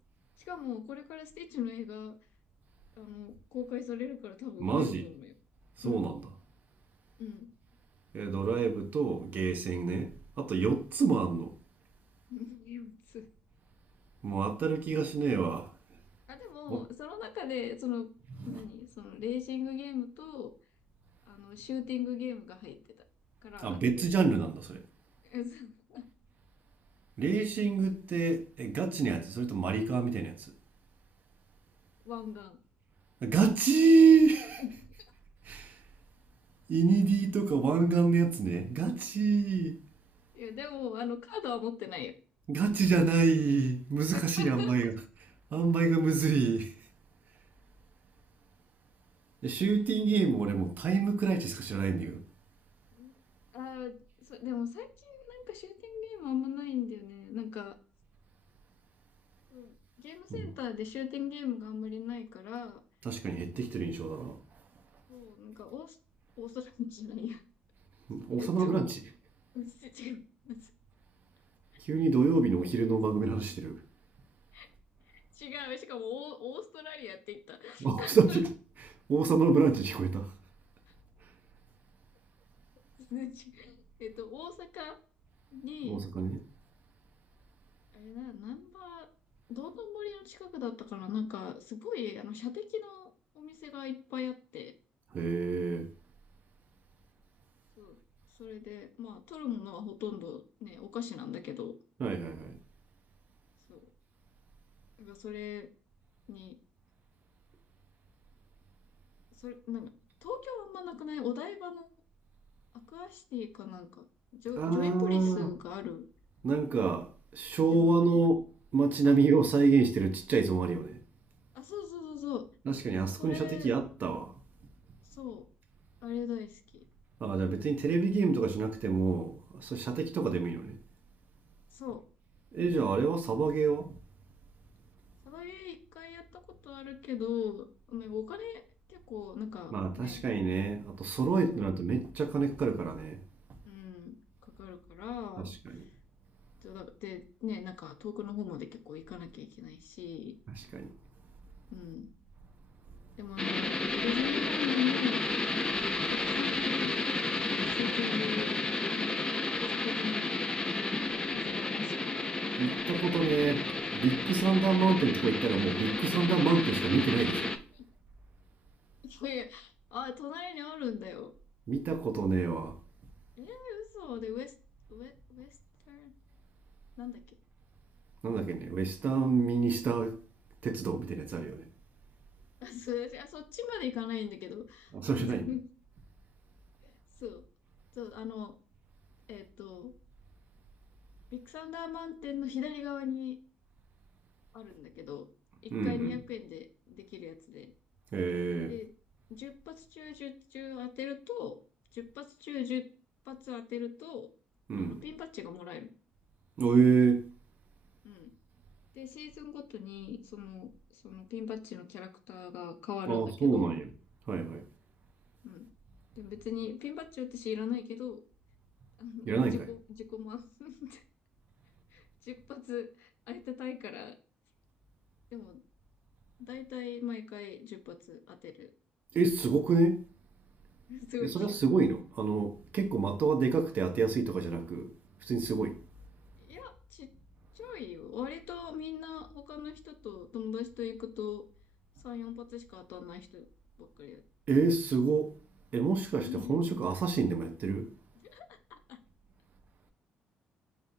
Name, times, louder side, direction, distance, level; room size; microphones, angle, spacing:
voice 1, 0.5-2.1 3.0-5.3 5.8-6.1 7.2-7.5 12.3-13.2 16.3-18.1 18.5-20.5 21.3-22.8 23.4-24.1 25.2-26.0 32.1-32.6 34.6-34.9 40.3-42.1 44.1-44.7 53.0-53.1 53.5-54.0 54.3-57.7 59.5-62.8 65.1-66.0 66.4-67.4 68.4-68.9 69.5-70.6 72.6-72.7 74.5-74.7 75.4-78.4 83.1-85.0 85.5-86.0 87.9-89.1 89.5-94.7 97.8-98.0 98.4-101.7 103.7-103.8 105.0-105.7 106.3-106.5 109.4-109.9 110.2-111.9 112.9-114.0 114.4-116.0 117.7-118.2 119.0-119.2 121.5-122.4 123.2-123.7 125.1-125.4 126.0-126.8 131.7-132.0 132.6-132.7 135.3-136.2 136.6-138.6 138.9-140.2 141.4-141.7 143.6-144.2 144.6-145.5 146.6-150.4 151.7-152.1 153.2-155.2 156.0-158.5 158.9-159.3 159.7-160.3 161.3-162.3 164.7-165.0 169.0-171.3 173.4-174.5 174.9-175.5 175.9-176.1 177.0-177.2 182.6-184.9 185.2-185.6 187.2-187.4 188.0-188.5 189.3-189.9 191.3-193.4 194.5-195.2 195.6-197.7 198.7-198.9 199.3-201.6 201.9-202.9 203.3-204.3 204.8-205.9 208.0-208.3 208.9-213.7 215.4-215.7 216.2-218.2 219.0-221.0 221.9-224.1 225.3-225.6 226.4-228.7 230.9-231.6 236.5-237.1 237.6-241.4 242.0-243.5 243.8-244.2 246.1-246.6 248.2-248.5 248.7-249.0, left 9 dB, 80° left, 0.4 m, -40 dB
voice 2, 4.6-5.0 5.8-6.2 8.1-10.1 10.4-11.5 14.2-15.7 16.7-16.8 18.4-18.6 23.6-24.8 27.2-30.5 33.2-34.6 35.5-35.7 36.7-39.8 42.5-45.0 45.5-46.7 49.4-52.2 60.3-60.5 63.0-64.4 68.1-69.0 71.8-73.8 77.8-78.5 79.1-80.3 85.8-86.4 95.1-95.9 102.0-102.6 114.6-115.5 116.4-118.4 118.7-121.0 122.7-124.3 127.2-130.8 132.5-133.9 139.7-143.2 145.4-145.8 150.6-150.9 162.6-163.7 163.9-167.5 171.7-172.8 178.2-180.2 180.6-181.7 184.9-185.5 195.7-196.1 198.1-198.7 204.7-205.0 206.6-207.2 213.1-213.9 214.3-214.6 219.3-219.6 229.1-230.0 231.2-234.9 235.2-235.8 244.5-245.3 245.7-247.9, right 4 dB, 55° right, 0.6 m, -28 dB
sound 1, 153.4-167.6, left 3 dB, 25° left, 0.5 m, -32 dB
4.1 x 3.6 x 2.6 m
cardioid pair, 80°, 4 cm